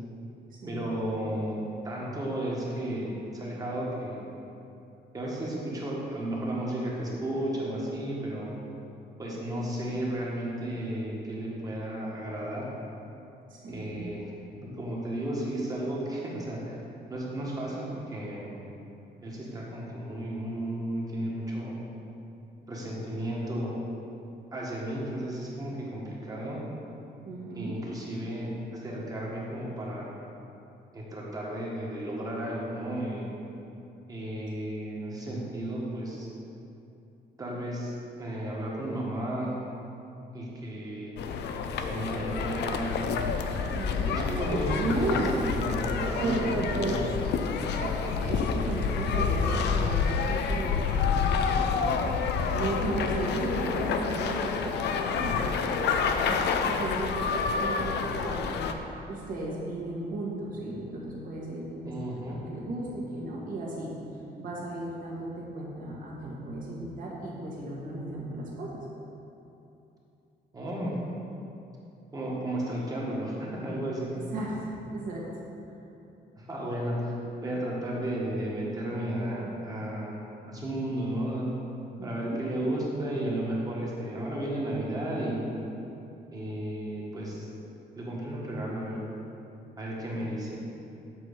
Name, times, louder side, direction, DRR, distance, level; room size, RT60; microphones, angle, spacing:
voice 1, 0.7-1.6 1.8-4.2 5.1-8.5 9.2-12.7 13.7-14.3 14.6-16.8 17.1-18.6 19.2-21.8 22.6-23.8 24.5-26.6 27.5-30.1 30.9-33.3 34.1-36.3 37.4-37.9 38.2-39.5 40.3-41.1 41.8-43.0 44.1-47.0 61.8-62.4 70.5-70.9 72.1-74.1 76.4-80.2 80.5-81.5 82.0-85.4 86.3-87.5 87.9-89.0 89.8-90.6, right 1 dB, 20° right, -5 dB, 1.5 m, -33 dB
voice 2, 13.5-14.1 27.2-27.7 43.7-44.1 44.5-45.3 46.0-47.0 47.7-51.8 52.5-55.8 56.3-56.4 56.7-58.6 59.1-63.9 64.4-68.8 74.3-75.2 82.0-82.4, right 2 dB, 55° right, -4 dB, 1.8 m, -34 dB
sound 1, 41.2-58.7, left 5 dB, 90° left, 0.6 m, -28 dB
7.7 x 4.5 x 6.6 m, 2.8 s
cardioid pair, 170°, 17 cm